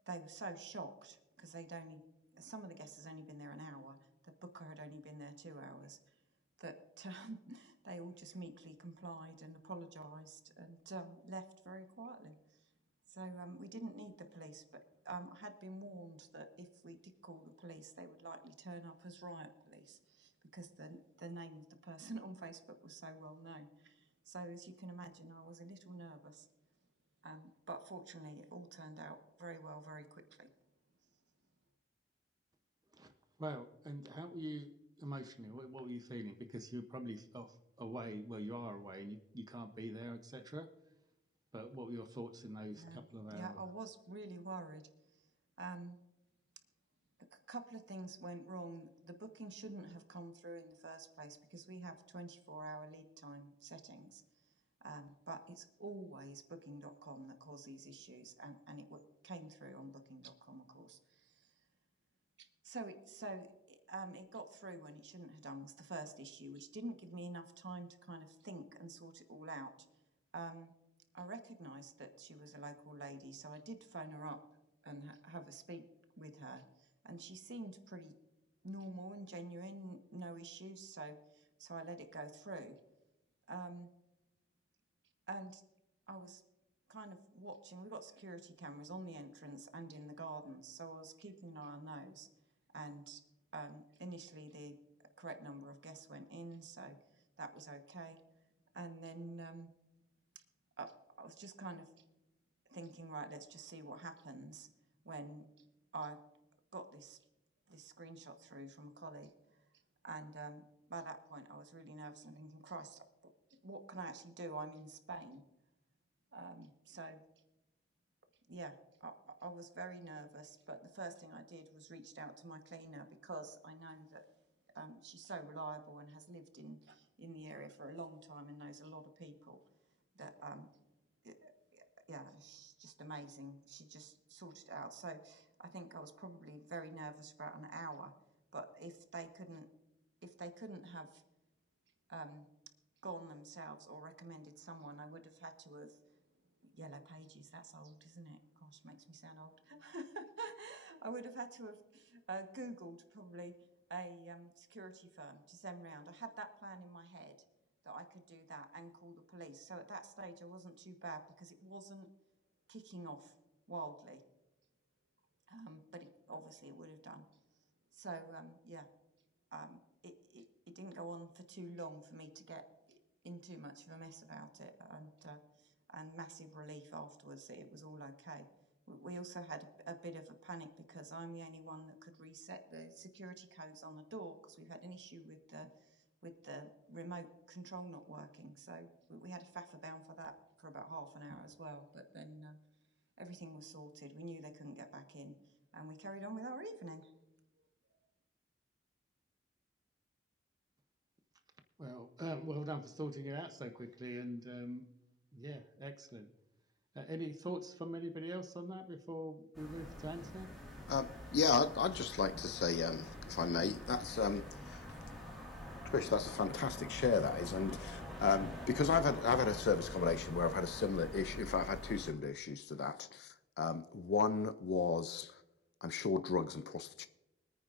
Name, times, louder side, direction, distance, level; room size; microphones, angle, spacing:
voice 1, 0.1-2.0 2.3-4.0 4.2-6.0 6.6-12.4 13.1-14.6 15.0-17.0 17.2-26.5 27.2-30.5 42.7-44.8 45.6-46.0 47.3-54.2 54.8-59.0 59.2-61.5 62.4-69.7 70.3-70.7 71.1-74.4 74.8-75.8 76.2-78.1 78.6-82.8 83.5-83.9 85.3-85.6 86.1-86.4 86.9-92.3 92.7-93.2 93.5-94.7 95.2-97.0 97.4-98.2 98.7-99.7 100.8-100.9 101.2-102.0 102.7-104.7 105.0-105.5 105.9-106.2 106.7-107.2 107.7-109.3 110.0-110.6 110.9-113.0 113.6-115.4 116.3-117.2 118.5-124.2 124.7-129.6 130.1-130.7 131.2-138.1 138.5-139.7 140.2-141.2 142.1-142.5 143.0-146.0 146.6-153.5 153.9-157.4 157.8-162.1 162.7-163.3 163.7-164.2 165.5-167.2 167.9-168.9 169.5-170.4 170.7-172.6 172.9-173.0 173.2-178.5 178.9-190.3 190.6-192.6 193.2-195.3 195.7-197.1, right 2 dB, 80° right, 1.2 m, -48 dB
voice 2, 33.4-34.7 35.0-40.7 41.5-43.6 201.8-204.8 205.3-206.3 206.9-210.5, right 1 dB, 20° right, 0.7 m, -45 dB
sound 1, 209.5-222.1, left 1 dB, ahead, 3.4 m, -47 dB
voice 3, 210.9-214.9 215.9-225.4 225.8-227.1, left 5 dB, 65° left, 0.4 m, -34 dB
24.0 x 9.3 x 2.5 m
head